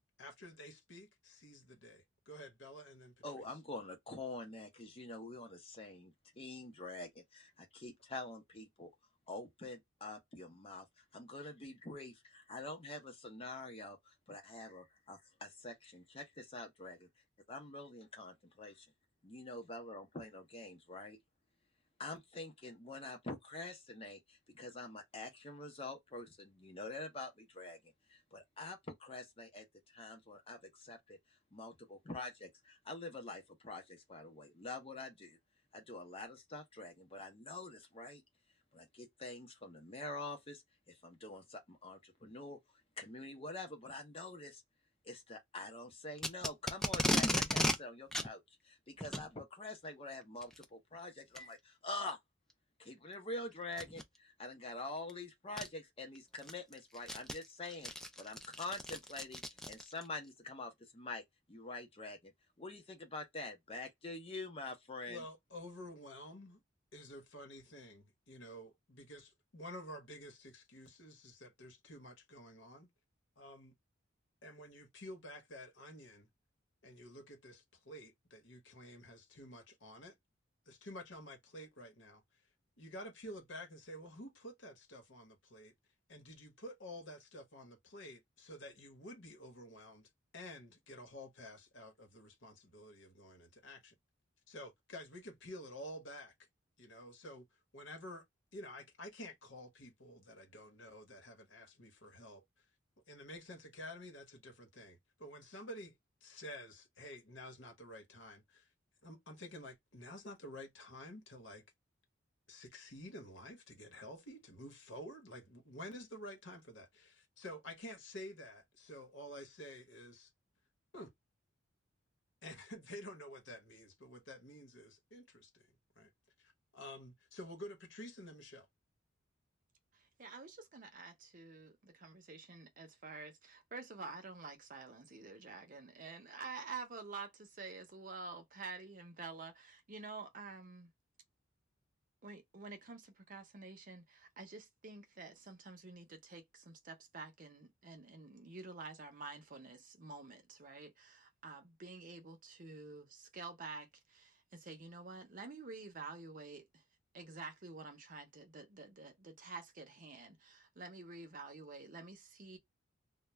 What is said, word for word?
After they speak, seize the day. Go ahead, Bella, and then Patrice. Oh, I'm going to coin that because, you know, we're on the same team, Dragon. I keep telling people, open up your mouth. I'm going to be brief. I don't have a scenario, but I have a, a, a section. Check this out, Dragon, because I'm really in contemplation. You know Bella don't play no games, right? I'm thinking when I procrastinate, because I'm an action result person, you know that about me, Dragon, but I procrastinate at the times when I've accepted multiple projects. I live a life of projects, by the way. Love what I do. I do a lot of stuff, Dragon, but I notice, right, when I get things from the mayor office, if I'm doing something entrepreneur, community, whatever, but I notice it's the I don't say no. Come on, Dragon, I gotta sit on your couch. Because I procrastinate when I have multiple projects. I'm like, ugh, keeping it real, Dragon. I done got all these projects and these commitments, right? I'm just saying, but I'm contemplating, and somebody needs to come off this mic. You right, Dragon. What do you think about that? Back to you, my friend. Well, overwhelm is a funny thing, you know, because one of our biggest excuses is that there's too much going on. Um, And when you peel back that onion and you look at this plate that you claim has too much on it, there's too much on my plate right now. You got to peel it back and say, well, who put that stuff on the plate? And did you put all that stuff on the plate so that you would be overwhelmed and get a hall pass out of the responsibility of going into action? So, guys, we could peel it all back, you know? So whenever, you know, I, I can't call people that I don't know that haven't asked me for help. In the Make Sense Academy, that's a different thing. But when somebody says, hey, now's not the right time, I'm, I'm thinking like, now's not the right time to like succeed in life, to get healthy, to move forward. Like, when is the right time for that? So I can't say that. So all I say is, hmm. And they don't know what that means. But what that means is interesting, right? Um, so we'll go to Patrice and then Michelle. Yeah, I was just going to add to the conversation as far as, first of all, I don't like silence either, Dragon. And I have a lot to say as well, Patty and Bella. You know, um, when, when it comes to procrastination, I just think that sometimes we need to take some steps back and, and, and utilize our mindfulness moments, right? Uh, being able to scale back and say, you know what, let me reevaluate exactly what I'm trying to, the, the, the, the task at hand. Let me reevaluate. Let me see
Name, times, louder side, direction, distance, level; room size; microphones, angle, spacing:
voice 1, 0.2-3.4 65.1-66.6 66.9-72.9 73.4-73.7 74.4-76.3 76.8-80.1 80.7-82.2 82.8-85.7 86.1-93.9 94.5-96.3 96.8-97.5 97.7-98.2 98.5-102.4 103.1-105.9 106.2-108.7 109.0-111.6 112.5-120.3 120.9-121.1 122.4-126.1 126.4-128.7, left 1 dB, 70° left, 1.1 m, -51 dB
voice 2, 3.2-8.9 9.3-17.1 17.5-18.3 18.6-18.7 19.2-21.2 22.0-27.8 28.1-31.2 31.5-35.4 35.7-38.2 38.7-42.6 43.0-44.6 45.0-52.2 52.8-62.3 62.6-65.2, left 2 dB, 30° left, 0.7 m, -46 dB
Packing tape duct tape, 46.2-47.8 48.1-48.3 49.0-49.3 50.4-50.6 51.3-51.4 52.1-52.2 53.7-54.0 55.1-55.2 55.6-55.7 56.2-60.1, left 1 dB, ahead, 0.3 m, -35 dB
voice 3, 129.9-140.9 142.2-156.8 157.1-162.6, right 4 dB, 40° right, 0.6 m, -49 dB
2.3 x 2.2 x 3.0 m
head